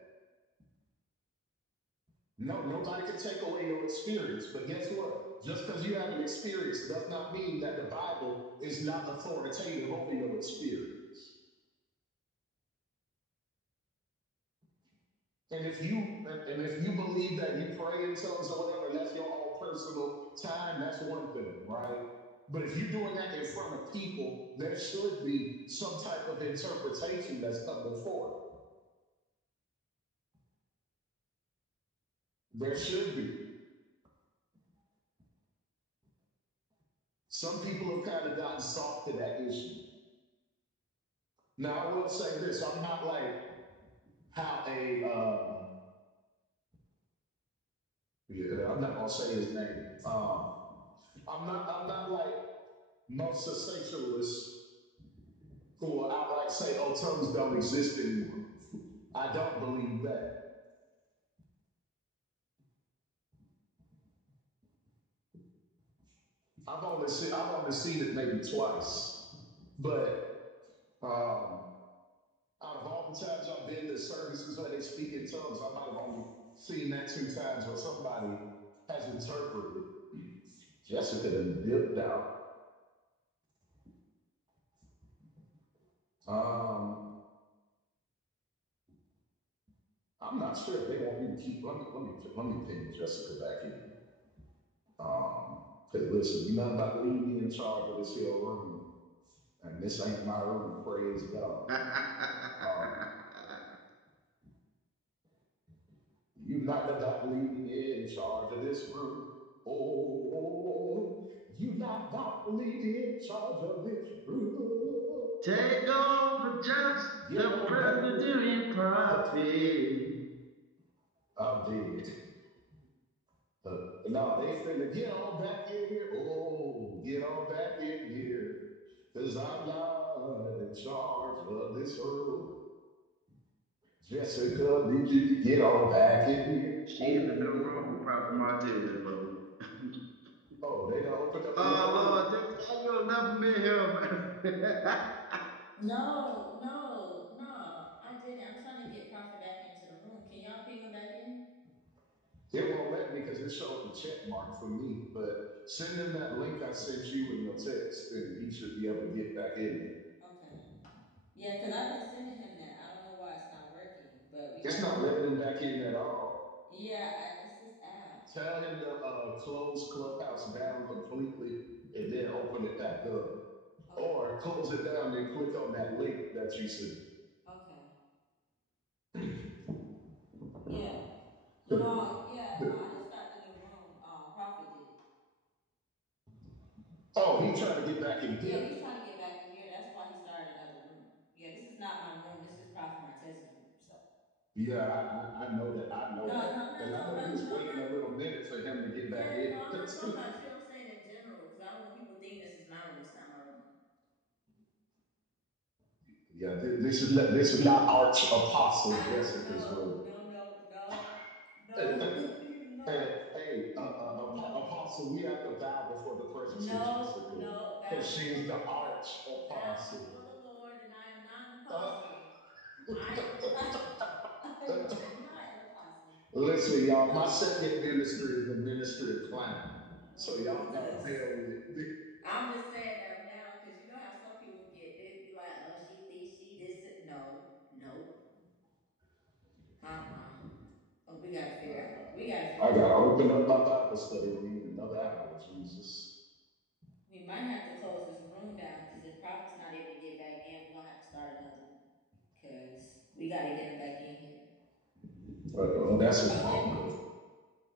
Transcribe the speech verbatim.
No, nobody can take away your experience. But guess what? Just because you have an experience does not mean that the Bible is not authoritative over your experience. And if you and if you believe that you pray in tongues or whatever, and that's your own personal time, that's one thing, right? But if you're doing that in front of people, there should be some type of interpretation that's coming forth. There should be. Some people have kind of gotten soft to that issue. Now, I will say this. I'm not like how a, uh, yeah, I'm not going to say his name. Um, I'm not, I'm not like most sensationalists who will outright say, oh, tongues don't exist anymore. I don't believe that. I've only seen I've only seen it maybe twice, but um, out of all the times I've been to services where they speak in tongues, I might have only seen that two times where somebody has interpreted. Jessica done dipped out. Um, I'm not sure if they want me to keep. Let me let me let me ping Jessica back in. Um, Because listen, you're not about to leave me in charge of this here room. And this ain't my room, praise God. Um, you're not about to leave me in charge of this room. Oh, you're not about to leave me in charge of this room. Take over just yeah, the Presbyterian prophet. I'm dead. Uh, no, they finna get on back in here. Oh, get on back in here. Because I'm not in charge of this room. Jessica, need you to get on back in here. She in the new room, Prophet Martinez, bro. Oh, they don't open up. Oh, Lord, Jessica, you'll never been here, man. No, no, no. I didn't. I'm trying to get Prophet back into the room. Can y'all ping him back in? It won't let me because it showed the check mark for me, but send him that link I sent you in your text, and he should be able to get back in there. Okay. Yeah, because I've been sending him that. I don't know why it's not working, but we. It's got not letting him back in at all. Yeah, I, it's this app. Tell him to uh, close Clubhouse down completely and then open it back up. Okay. Or close it down and click on that link that you sent. Okay. Yeah. No, yeah, no, I didn't start the new room. Um, Prophet did. Oh, he's trying to get back in here. Yeah, he's trying to get back in here. That's why he started another room. Yeah, this is not my room. This is Prophet Martez's room. So. Yeah, I, I, I know that. I know no, that. No, no, no. I know he was no, waiting no, a little minute for him to get back yeah, in. No, I'm not talking about you. I'm saying in general because I don't want people to think this is my room. It's not my room. Yeah, this is not, this is not Arch Apostle Jessica's no, room. No, no, no. No, no. Hey, hey uh, uh, Apostle, we have to bow before the presence no, of Jessica. No, because she is the Arch Apostle. Before the Lord, and I am not an apostle. Uh, I, I, I am not an apostle. Listen, y'all, my second ministry is the ministry of clown. So y'all gotta bear with me. I'm just saying that now because you know how some people get they be like, oh, she thinks she this. No, nope. Uh-uh. Oh, we gotta figure out. We gotta figure I gotta out. open up my Bible study and read another hour, Jesus. We might have to close this room down because if Prophet's not able to get back in, we're gonna have to start another one. Cause we gotta get him back in here. Well, that's a problem.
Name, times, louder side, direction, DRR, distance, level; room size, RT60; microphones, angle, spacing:
voice 1, 2.4-8.3 8.6-11.3 15.5-20.1 20.4-22.0 22.5-28.3 32.5-33.3 37.3-39.8 41.6-43.3 44.3-45.7 48.3-50.5 51.3-52.3 53.1-54.5 55.8-58.4 59.1-60.3 66.7-69.1 69.6-70.1 71.0-71.6 72.6-76.2 76.6-78.4 78.9-79.8 80.1-80.3 80.8-82.2 86.3-87.0 90.2-93.8 95.0-95.6 95.9-98.8 99.6-101.7 102.6-102.9 103.4-103.5 106.4-109.2 109.6-111.1 111.5-114.0 114.3-115.7 117.3-118.2 119.1-119.2 121.4-122.2 123.6-128.6 129.1-132.5 134.0-136.7 137.0-138.5 140.6-142.2 152.5-155.3 155.7-159.9 160.5-160.6 164.6-166.3 168.3-171.5 171.9-173.3 173.9-177.0 179.1-179.8 180.3-180.8 181.7-181.8 182.6-182.7 186.4-186.5 187.1-188.6 194.6-196.5 196.8-199.5 200.0-200.1 206.3-209.9 210.9-211.3 211.8-211.9 212.9-216.8 217.3-217.4 217.9-220.1 221.7-223.1 223.4-223.5 224.7-224.8 226.3-229.7 230.1-231.9 240.4-240.5 241.7-242.1 242.6-246.1 255.2-256.9, right 1 dB, 20° right, -2 dB, 0.9 m, -34 dB
voice 2, 101.7-102.9 103.3-103.6 115.4-117.1 117.4-120.3 136.9-139.3 139.6-140.0 141.6-145.0 145.3-145.4, right 3 dB, 80° right, 2 dB, 0.8 m, -31 dB
voice 3, 145.8-151.4 160.2-160.6 161.3-164.8 166.7-168.2 173.9-174.0 177.4-177.9 180.6-181.1 181.7-184.9 188.4-191.0 191.3-193.6 196.2-198.1 199.1-203.6 208.9-211.1 211.6-213.1 213.8-214.7 216.4-219.0 219.5-222.3 222.9-223.7 224.6-226.2 227.0-227.5 230.1-231.0 232.2-237.4 237.7-238.0 239.8-240.4 241.1-242.6 247.1-251.7 252.4-254.4 256.3-256.9, equal, 40° left, -7 dB, 1.7 m, -43 dB
5.4 x 4.9 x 3.7 m, 1.3 s
head